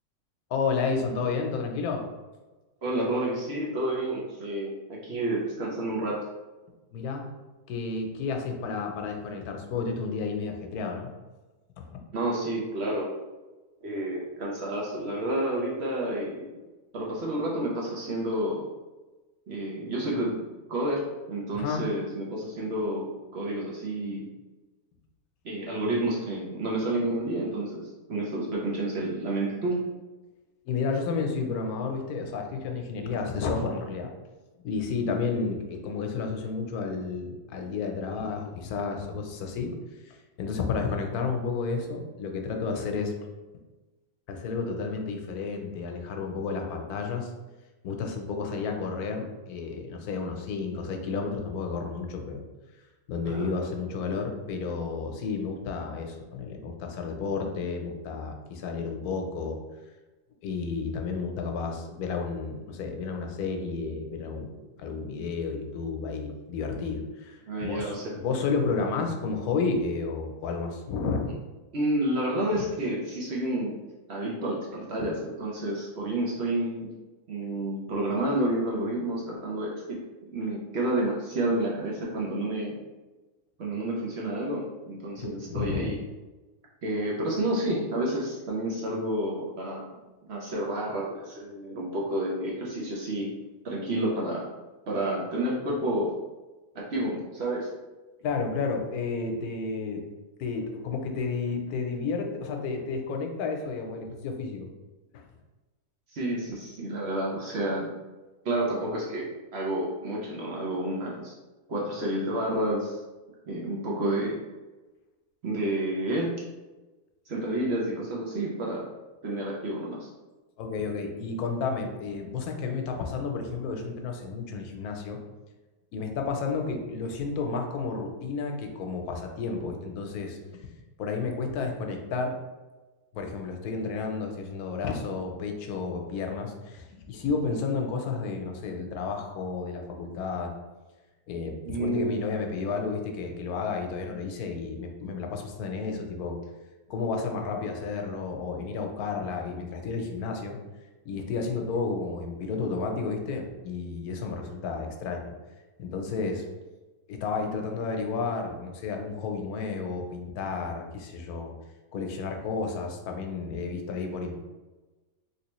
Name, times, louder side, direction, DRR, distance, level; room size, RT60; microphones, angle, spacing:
voice 1, 0.5-2.0 6.9-7.3 7.7-11.1 11.8-11.9 21.5-21.8 30.7-34.1 34.6-39.8 40.0-43.1 44.3-47.3 47.8-52.4 53.1-59.6 60.4-71.3 72.5-72.7 75.0-75.1 85.2-85.9 98.2-100.0 100.4-104.7 105.1-105.3 120.6-125.2 125.9-130.4 131.0-132.3 133.1-140.5 141.3-146.4 146.9-150.6 151.1-155.3 155.8-156.4 157.1-161.5 161.9-164.3, left 4 dB, 90° left, 3 dB, 1.1 m, -31 dB
voice 2, 2.8-6.2 12.1-13.1 13.8-16.5 16.9-18.7 19.5-20.4 20.7-23.1 23.3-24.2 25.4-27.8 28.1-29.8 53.2-53.5 67.5-68.2 71.7-73.8 74.1-76.9 77.3-80.0 80.3-82.8 83.6-86.0 86.8-90.0 90.3-93.3 93.6-94.5 94.9-96.1 96.7-97.7 106.1-107.9 108.4-111.3 111.7-113.0 113.5-114.4 115.4-116.3 117.3-118.8 119.2-120.1 141.6-142.2, right 1 dB, 55° right, -4 dB, 0.8 m, -30 dB
3.4 x 2.9 x 3.0 m, 1.2 s
omnidirectional pair, 1.5 m